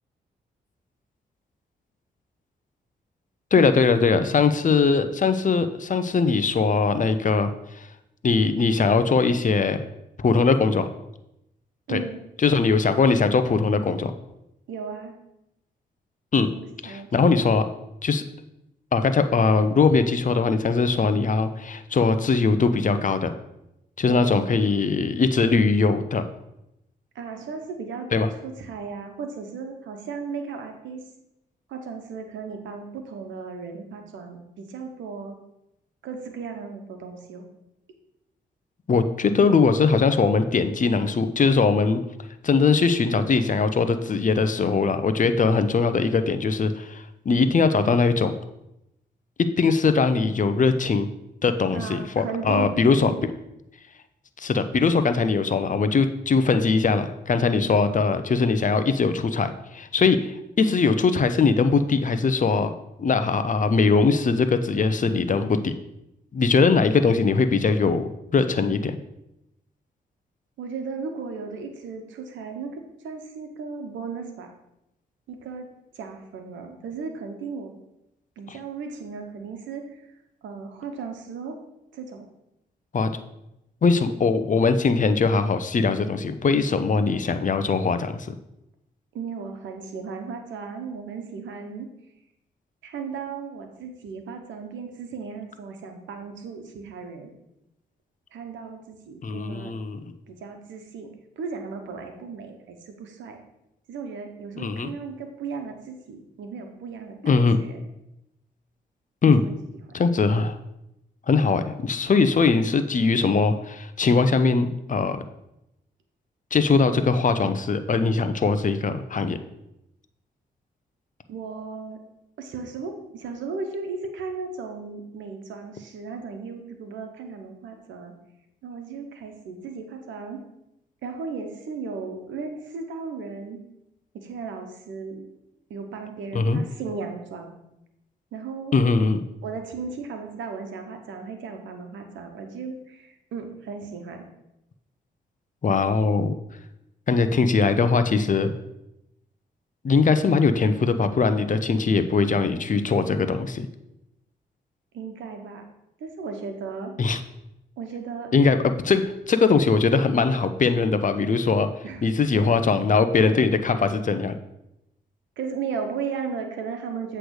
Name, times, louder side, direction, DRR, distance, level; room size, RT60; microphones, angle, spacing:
voice 1, 3.5-7.9 8.2-9.8 10.2-10.9 11.9-12.0 12.4-14.1 16.3-16.5 16.8-17.6 18.0-18.2 18.9-23.3 24.0-26.2 28.1-28.3 38.9-42.0 42.4-48.3 49.6-51.1 51.4-53.1 54.4-62.7 63.0-65.7 66.3-69.0 78.5-78.6 82.9-83.1 83.8-88.3 99.2-100.0 104.6-104.9 107.2-107.6 109.2-109.4 109.9-110.6 111.3-115.2 116.5-119.4 136.3-136.6 138.7-139.2 145.6-146.3 147.1-148.5 149.8-153.7 157.0-157.2 158.3-161.7 162.0-164.3, left 4 dB, 45° left, 10 dB, 0.7 m, -21 dB
voice 2, 11.9-12.2 14.7-15.1 16.5-17.4 24.0-24.4 27.1-31.0 31.7-35.4 36.0-37.5 51.7-53.2 70.6-74.5 75.3-75.7 75.9-77.7 78.4-80.1 80.4-81.6 81.9-82.3 89.1-91.9 92.8-97.3 98.3-99.7 100.3-103.4 103.9-107.8 109.4-109.6 121.3-122.0 122.4-128.1 128.6-130.4 131.0-133.6 134.1-135.3 135.7-137.5 138.3-138.7 139.4-144.2 154.9-155.6 156.0-157.0 157.8-158.3 161.8-162.0 162.4-162.5 163.3-163.5 165.4-167.2, right 5 dB, 80° right, 5 dB, 1.0 m, -35 dB
7.9 x 3.3 x 6.4 m, 0.87 s
supercardioid pair, 50°, 19 cm